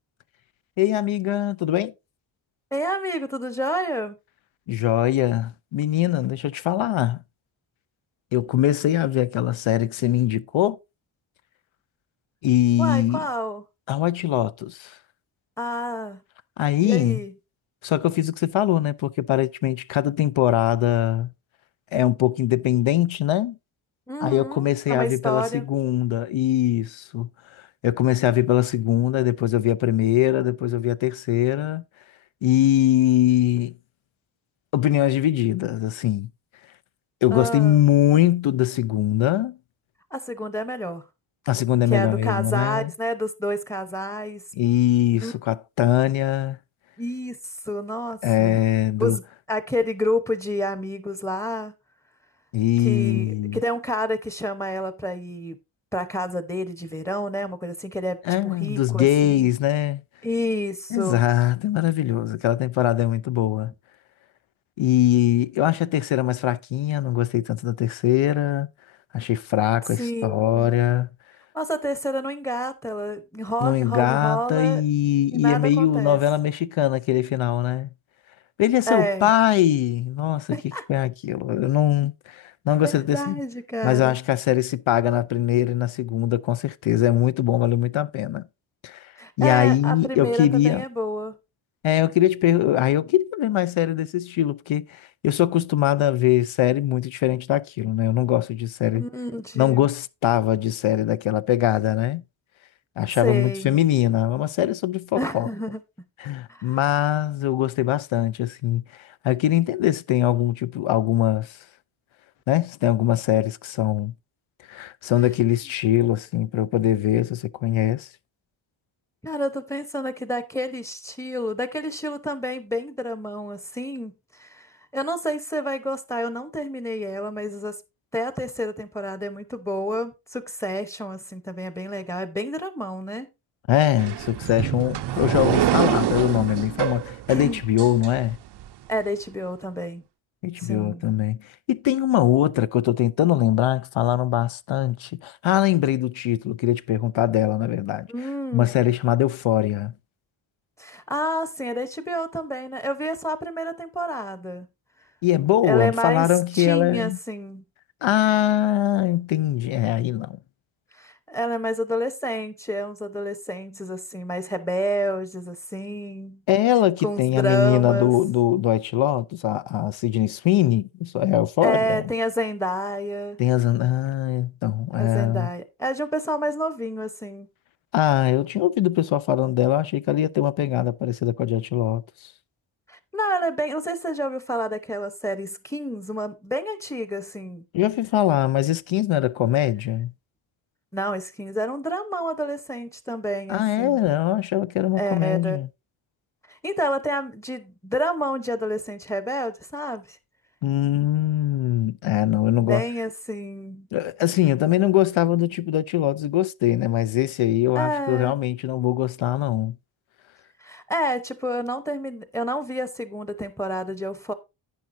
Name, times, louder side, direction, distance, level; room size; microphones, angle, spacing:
voice 1, 0.8-1.9 4.7-7.2 8.3-10.8 12.4-13.2 13.9-15.0 16.6-17.2 17.8-21.3 21.9-23.6 24.2-27.3 27.8-31.8 32.4-33.7 34.7-36.3 37.2-39.6 41.5-42.9 44.6-46.6 48.2-49.2 52.5-53.6 58.3-60.0 60.9-63.7 64.8-68.7 69.1-71.1 73.6-77.9 78.6-80.6 80.9-83.4 83.8-88.4 88.8-89.1 89.4-90.8 91.8-99.1 99.6-102.2 103.0-105.5 106.2-108.8 109.2-111.5 112.5-114.1 114.7-118.1 133.7-138.4 140.4-141.4 141.7-148.1 148.5-149.9 155.2-157.2 158.0-160.4 166.5-172.1 173.4-175.5 177.9-182.0 187.7-190.1 193.5-195.7 200.6-202.8 203.9-209.8, left 13 dB, 70° left, 0.6 m, -22 dB
voice 2, 2.7-4.2 12.8-13.6 15.6-16.2 16.8-17.3 24.1-25.6 37.3-37.8 40.1-41.0 41.8-44.4 45.2-45.3 47.0-48.6 49.0-49.2 49.5-51.7 52.8-55.6 55.9-59.5 60.2-61.2 70.0-70.7 71.5-74.8 75.3-76.2 78.9-79.3 80.5-80.8 82.8-84.2 89.2-91.4 98.9-99.9 103.2-103.8 105.2-105.8 106.5-106.8 119.2-127.8 128.1-133.3 137.3-137.6 138.9-140.0 140.6-141.0 148.1-148.7 150.8-154.7 155.6-156.3 156.5-157.6 160.9-166.4 167.0-168.1 171.6-173.4 175.0-177.5 182.9-187.6 190.9-194.0 194.9-195.6 196.5-200.2 202.6-203.9 207.7-208.4 210.6-214.3, equal, 5° left, 0.9 m, -29 dB
sound 1, 134.0-138.7, right 12 dB, 55° right, 0.5 m, -25 dB
10.5 x 9.4 x 2.6 m
wide cardioid pair, 145°, 50 cm